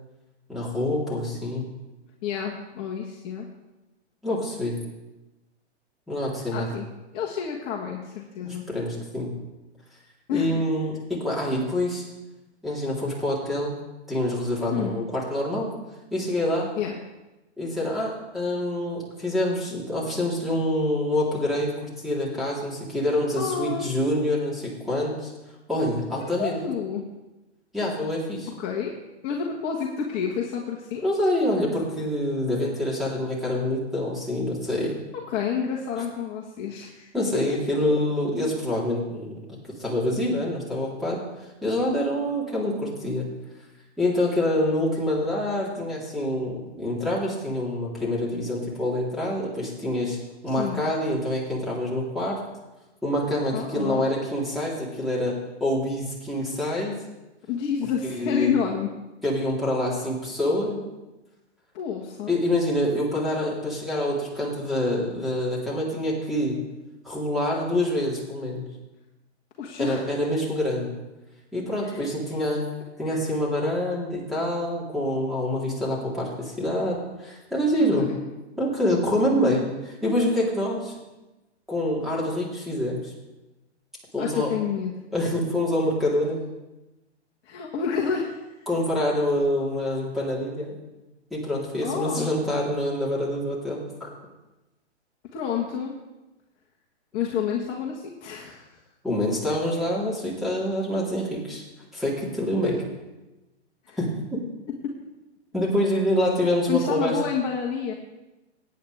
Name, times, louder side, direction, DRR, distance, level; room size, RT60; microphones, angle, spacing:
voice 1, 0.5-1.6 4.2-4.8 6.1-6.7 8.4-9.3 10.3-12.0 12.6-13.8 14.1-15.7 16.1-16.7 17.6-25.3 25.7-26.6 27.7-28.5 31.0-35.0 36.0-36.1 37.1-41.2 41.6-43.3 44.0-50.2 50.4-52.4 53.0-56.9 58.0-58.5 59.2-60.8 62.3-66.6 67.0-68.6 69.8-70.9 71.5-72.7 73.0-78.1 78.6-80.9 81.7-83.1 84.1-84.5 85.1-86.4 88.7-90.8 91.3-94.1 99.0-101.6 101.9-102.7 104.0-104.4 105.5-107.2, left 1 dB, ahead, -6 dB, 3.6 m, -26 dB
voice 2, 2.2-3.5 6.5-6.8 7.1-8.7 10.3-10.6 14.7-15.0 16.8-17.0 23.3-23.9 26.2-27.1 28.6-28.9 29.2-31.0 35.1-37.4 44.5-44.6 50.6-50.8 53.5-54.1 57.5-58.9 61.7-62.3 69.6-70.1 71.8-72.1 78.0-78.2 84.2-84.9 87.4-88.4 91.8-92.3 95.3-95.9 97.1-98.7 102.6-102.8 103.9-104.0 106.7-107.9, left 7 dB, 30° left, -2 dB, 1.5 m, -29 dB
22.0 x 9.3 x 3.5 m, 1.0 s
hypercardioid pair, 125°, 34 cm